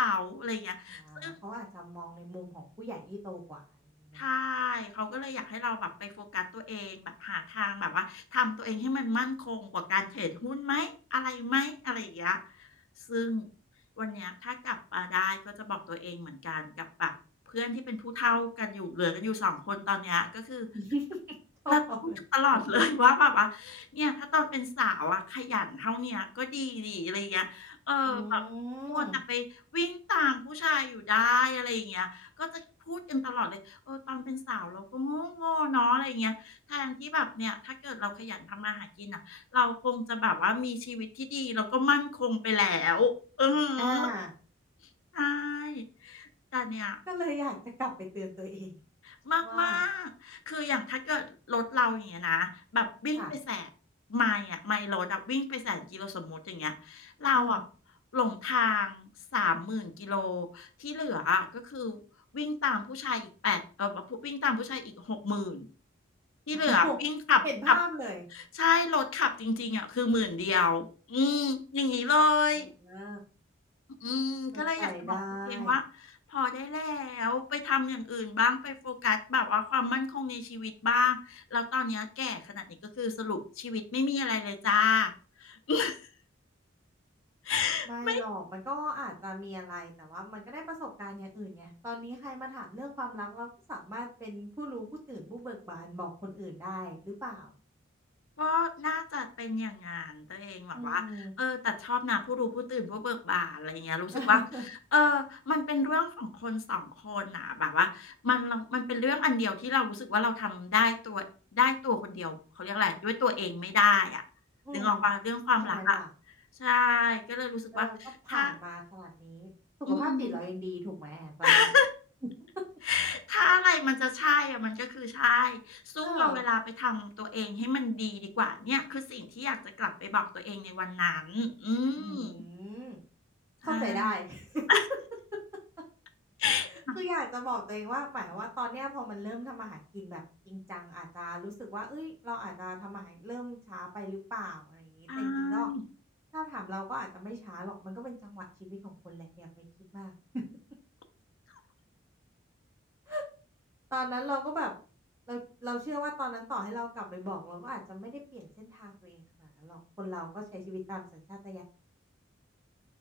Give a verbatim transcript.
เขาอะไรอย่างเงี้ยอ๋อซึ่ง เขาอาจจะมองในมุมของผู้ใหญ่ที่โตกว่าอย่างงี้ใช่เขาก็เลยอยากให้เราแบบไปโฟกัสตัวเองแบบหาทางแบบว่าทำตัวเองให้มันมั่นคงกว่าการเทรดหุ้นไหมอะไรไหมอะไรอย่างเงี้ยซึ่งวันเนี้ยถ้ากลับมาได้ก็จะบอกตัวเองเหมือนกันกับแบบเพื่อนที่เป็นผู้เฒ่ากันอยู่เหลือกันอยู่สองคนตอนเนี้ยก็คือชอเราพูดบ กันตลอดเลยว่าแบบว่าเนี่ยถ้าตอนเป็นสาวอะขยันเท่าเนี้ยก็ดีสิอะไรอย่างเงี้ยเอออืแบบมัวแต่ไปมวิ่งตามผู้ชายอยู่ได้อะไรอย่างเงี้ยก็จะพูดกันตลอดเลย เออตอนเป็นสาวเราก็โง่ๆเนาะอะไรอย่างเงี้ยแทนที่แบบเนี่ยถ้าเกิดเราขยันทำมาหากินน่ะเราคงจะแบบว่ามีชีวิตที่ดีแล้วก็มั่นคงไปแล้วอือฮอาึใช่แต่เนี่ยก็เลยอยากจะกลับไปเตือนตัวเองว่ามากๆคืออย่างถ้าเกิดรถเราอย่างเงี้ยนะแบบวิ่งค่ะไปแสนไมล์อะไมล์รถอะวิ่งไปแสนกิโลสมมุติอย่างเงี้ยเราอาอะหลงทางสามหมื่นกิโลที่เหลืออะก็คือวิ่งตามผู้ชายอีกแปดเอ่อแบบพวิ่งตามผู้ชายอีกหกหมื่นที่เหลือโอ้โฮวิ่งขับเห็นขับภาพเลยใช่รถขับจริงๆอะคือหมื่นเดียวอืมอย่างงี้เลยอาอืมก็เข้าใจเลยอยากจะบอกได้ตัวเองว่าพอได้แล้วไปทำอย่างอื่นบ้างไปโฟกัสแบบว่าความมั่นคงในชีวิตบ้างแล้วตอนเนี้ยแก่ขนาดนี้ก็คือสรุปชีวิตไม่มีอะไรเลยจ้ะ ไม่ไม่หรอกมันก็อาจจะมีอะไรแต่ว่ามันก็ได้ประสบการณ์อย่างอื่นไงตอนนี้ใครมาถามเรื่องความรักเราก็สามารถเป็นผู้รู้ผู้ตื่นผู้เบิกบานบอกคนอื่นได้หรือเปล่าก็น่าจะเป็นอย่างงั้นตัวเองแบอืบว่าเออม แต่ชอบนะผู้รู้ผู้ตื่นผู้เบิกบานอะไรอย่างเงี้ยรู้สึกว่า เออมันเป็นเรื่องของคนสองคนน่ะแบบว่ามันเรามันเป็นเรื่องอันเดียวที่เรารู้สึกว่าเราทำได้ตัวได้ตัวคนเดียวเขาเรียกอะไรด้วยตัวเองไม่ได้อะนึกออืมอกเปล่าเรื่องความรักอะเข้าใจค่ะใช่ก็เลยรู้สึกว่าเราก็ถ้าผ่านมาขนาดนี้สุขอืภาพจิตเรายัม งดีถูกไหมตอนเนี้ย ถ้าอะไรมันจะใช่อะมันก็คือใช่สู้เออเอาเวลาไปทำตัวเองให้มันดีดีกว่าเนี่ยคือสิ่งที่อยากจะกลับไปบอกตัวเองในวันนั้นอือื้อฮืมอใช่เข้าใจได้ คืออยากจะบอกตัวเองว่าหมายความว่าตอนเนี้ยพอมันเริ่มทำมาหากินแบบจริงจังอาจจะรู้สึกว่าเฮ้ยเราอาจจะทำมาหาเริ่มช้าไปหรือเปล่าอะไรอย่างงี้ใชแต่จริงๆก็่ถ้าถามเราก็อาจจะไม่ช้าหรอกมันก็เป็นจังหวะชีวิตของคนแหละอย่าไปคิดมากตอนนั้นเราก็แบบเราเราเชื่อว่าตอนนั้นต่อให้เรากลับไปบอกเราก็อาจจะไม่ได้เปลี่ยนเส้นทางตัวเองขนาดนั้นหรอกคนเราก็ใช้ชีวิตตามสัญชาตญาณ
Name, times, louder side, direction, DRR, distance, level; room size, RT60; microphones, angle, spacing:
voice 1, 0.0-1.3 4.1-12.4 13.1-13.5 14.0-17.1 17.5-20.7 21.7-21.8 22.3-28.4 28.9-29.4 29.7-32.5 32.9-44.1 45.1-47.0 49.0-53.7 54.1-57.6 58.1-62.0 62.3-65.7 66.5-67.8 68.6-72.7 74.0-75.2 75.5-75.8 76.3-82.6 83.0-85.1 85.4-86.0 87.5-88.2 98.4-104.4 104.9-111.2 111.5-114.2 114.7-116.0 116.6-117.9 118.3-118.5 119.9-120.4 121.4-121.9 122.9-132.4 133.6-134.1 134.7-134.8 136.4-137.0 145.1-145.8, left 5 dB, 85° left, 7 dB, 0.6 m, -29 dB
voice 2, 0.9-3.6 4.1-4.2 20.7-21.4 21.6-22.2 28.1-29.2 43.8-44.3 47.1-48.8 49.4-49.8 53.2-53.3 57.3-57.6 66.5-67.0 67.4-68.3 72.8-73.2 74.5-75.7 87.9-97.5 100.7-101.3 104.1-104.6 114.6-115.1 115.6-116.1 117.7-118.0 118.3-119.5 119.8-121.7 126.0-126.4 132.0-133.0 133.6-134.7 135.3-135.4 136.7-145.7 146.3-149.6 149.9-150.1 153.1-153.2 153.9-154.7 155.3-161.6, equal, 15° right, 0 dB, 0.7 m, -38 dB
4.1 x 4.0 x 2.5 m, 0.36 s
head